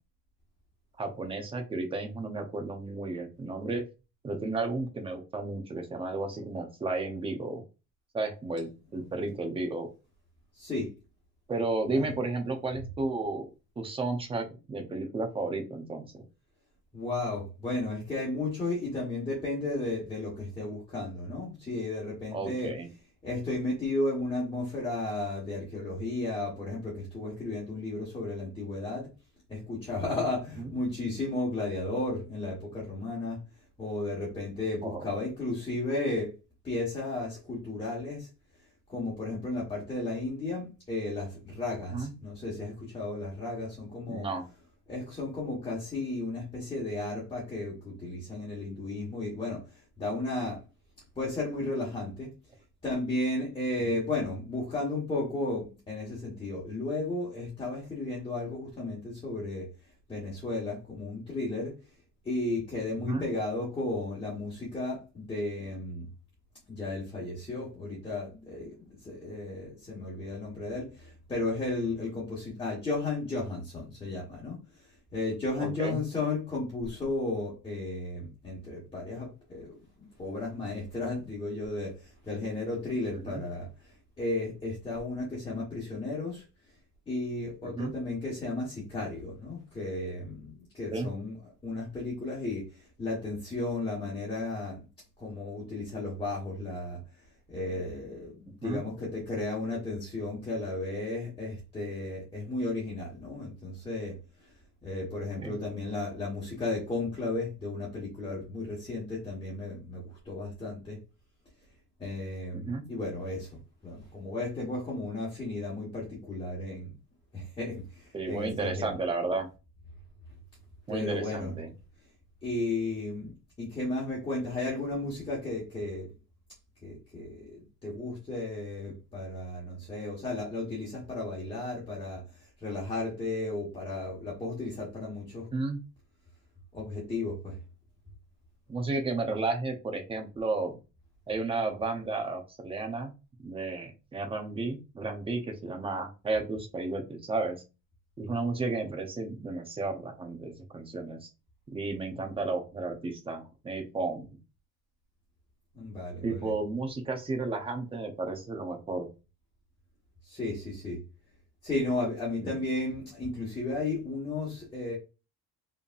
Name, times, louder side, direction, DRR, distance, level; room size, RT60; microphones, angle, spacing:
voice 1, 1.0-3.8 4.2-7.6 8.1-9.9 11.5-13.4 13.8-16.2 22.3-22.9 30.7-30.8 34.8-35.0 41.9-42.1 44.1-44.5 53.8-54.0 63.0-63.3 75.6-76.0 83.1-83.4 87.6-87.9 90.9-91.1 98.6-98.8 105.4-105.6 112.5-112.8 118.1-119.5 120.9-121.7 135.5-135.8 138.7-140.8 141.3-143.1 143.4-147.6 148.2-151.3 151.7-154.3 156.2-159.1 162.4-162.6, right 3 dB, 20° right, 4 dB, 0.8 m, -33 dB
voice 2, 10.5-10.9 11.9-12.1 16.9-22.7 23.2-29.1 29.5-33.4 33.8-36.4 36.6-38.3 38.9-44.3 44.9-50.6 51.1-52.4 52.8-59.7 60.1-61.8 62.2-66.1 66.7-68.7 69.0-86.4 87.1-91.3 91.6-94.8 95.2-97.0 97.5-104.5 104.8-111.0 112.0-116.9 117.3-118.9 120.9-121.5 122.4-126.1 126.8-135.5 136.7-137.6 152.1-152.2 155.7-156.5 160.2-161.0 161.6-165.0, left 2 dB, 20° left, -4 dB, 1.5 m, -34 dB
4.8 x 3.4 x 2.6 m, 0.30 s
cardioid pair, 160°, 29 cm